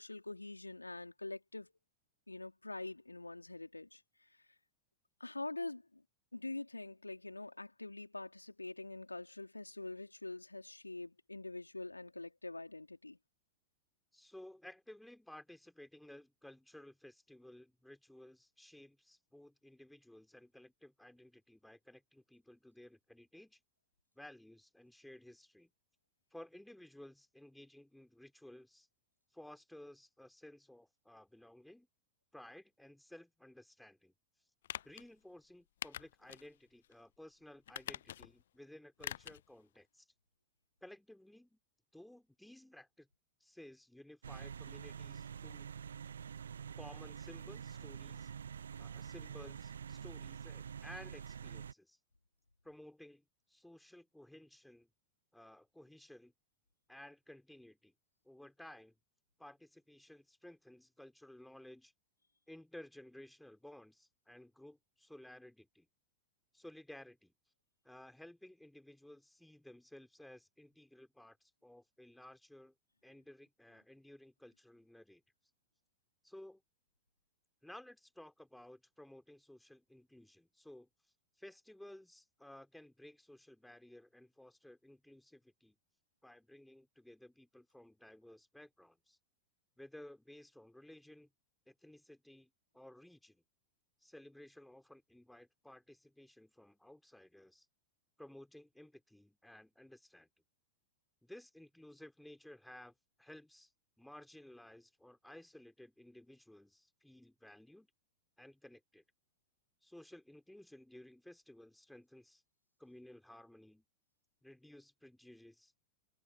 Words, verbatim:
social cohesion and collective, you know, pride in one's heritage. How does do you think, like, you know, actively participating in cultural festival rituals has shaped individual and collective identity? So, actively participating in cultural festival rituals shapes both individuals and collective identity by connecting people to their heritage, values, and shared history. For individuals, engaging in rituals fosters a sense of uh, belonging, pride, and self understanding, reinforcing public identity, uh, personal identity within a cultural context. Collectively, though these practices unify communities through common symbols, stories, uh, symbols, stories, uh, and experiences, promoting social cohesion, uh, cohesion and continuity. Over time, participation strengthens cultural knowledge, intergenerational bonds, and group solidarity. Solidarity, uh, helping individuals see themselves as integral parts of a larger, enduring, uh, enduring cultural narratives. So, now let's talk about promoting social inclusion. So, festivals uh, can break social barrier and foster inclusivity by bringing together people from diverse backgrounds, whether based on religion, ethnicity, or region. Celebration often invite participation from outsiders, promoting empathy and understanding. This inclusive nature have helps marginalized or isolated individuals feel valued and connected. Social inclusion during festivals strengthens communal harmony, reduce prejudice,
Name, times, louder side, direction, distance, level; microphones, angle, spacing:
voice 1, 0.0-1.7 2.3-4.4 5.2-6.0 6.3-13.2, left 2 dB, 85° left, 4.1 m, -45 dB
voice 2, 14.1-23.6 24.1-25.7 26.3-28.9 29.3-31.9 32.3-34.1 34.8-40.1 40.8-41.6 41.9-43.1 43.4-45.7 46.8-48.3 48.8-52.0 52.6-54.9 55.3-56.3 56.9-57.9 58.2-58.9 59.4-61.9 62.5-65.9 66.5-67.3 67.8-72.7 73.0-75.2 76.2-76.6 77.6-80.9 81.4-85.8 86.2-89.2 89.8-91.3 91.7-93.4 94.0-97.7 98.2-100.3 101.2-103.7 104.0-107.9 108.4-109.0 109.8-112.4 112.8-113.9 114.4-115.7, left 1 dB, 5° left, 4.1 m, -56 dB
sound 1, 34.6-35.1 35.8-36.5 36.8-36.9 37.7-38.4 39.0-39.4 39.8-39.9, left 11 dB, 60° left, 0.8 m, -44 dB
sound 2, 44.2-51.7, right 7 dB, 70° right, 0.5 m, -47 dB
figure-of-eight pair, 90°, 0 cm